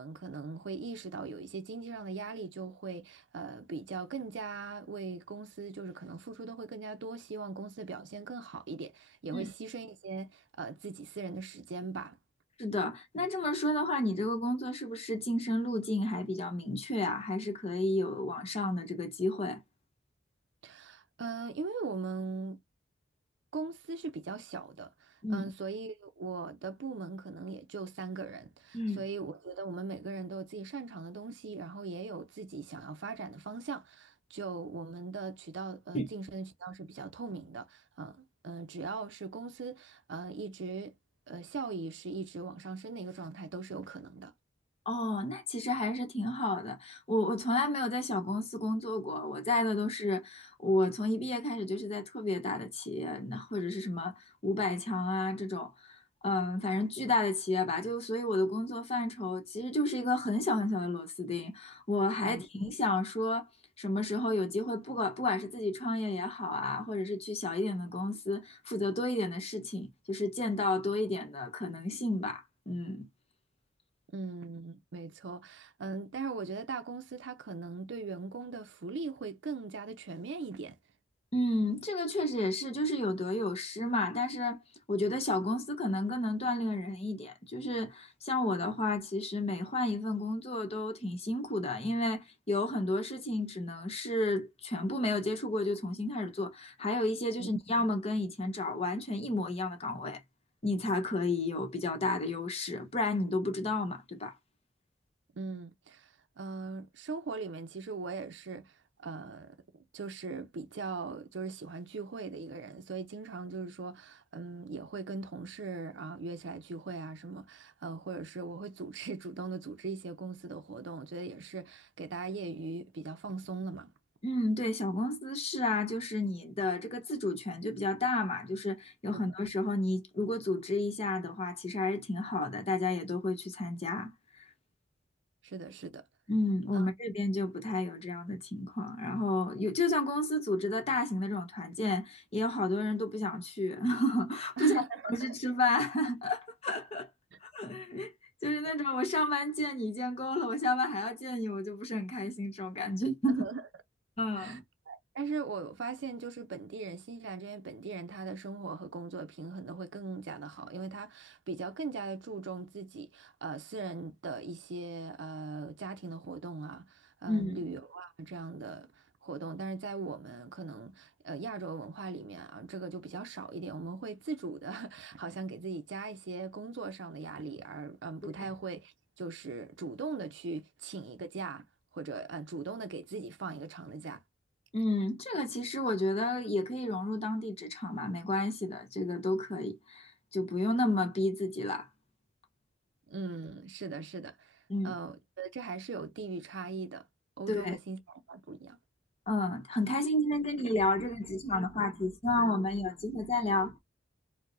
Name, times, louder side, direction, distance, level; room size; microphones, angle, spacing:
voice 1, 0.0-12.2 20.6-22.6 23.5-40.9 41.3-44.3 62.2-62.4 74.1-80.8 97.4-97.5 105.3-109.6 109.9-123.9 135.4-136.0 136.7-136.9 144.6-145.1 147.3-147.4 148.6-148.7 153.3-153.6 154.4-154.6 154.9-181.7 181.9-184.2 193.1-197.1 197.4-198.0 198.3-198.8, right 4 dB, 75° right, 0.5 m, -40 dB
voice 2, 12.6-19.6 25.2-25.5 28.7-29.0 35.9-36.1 44.9-56.0 56.2-63.5 63.8-73.1 81.3-84.6 84.9-100.2 100.6-104.3 124.2-134.1 136.3-147.1 147.4-148.1 148.4-153.4 154.2-154.6 167.3-167.6 178.2-178.3 184.7-191.9 194.7-194.9 197.5-197.8 199.3-203.8, left 2 dB, 35° left, 0.9 m, -32 dB
4.6 x 2.1 x 2.5 m
head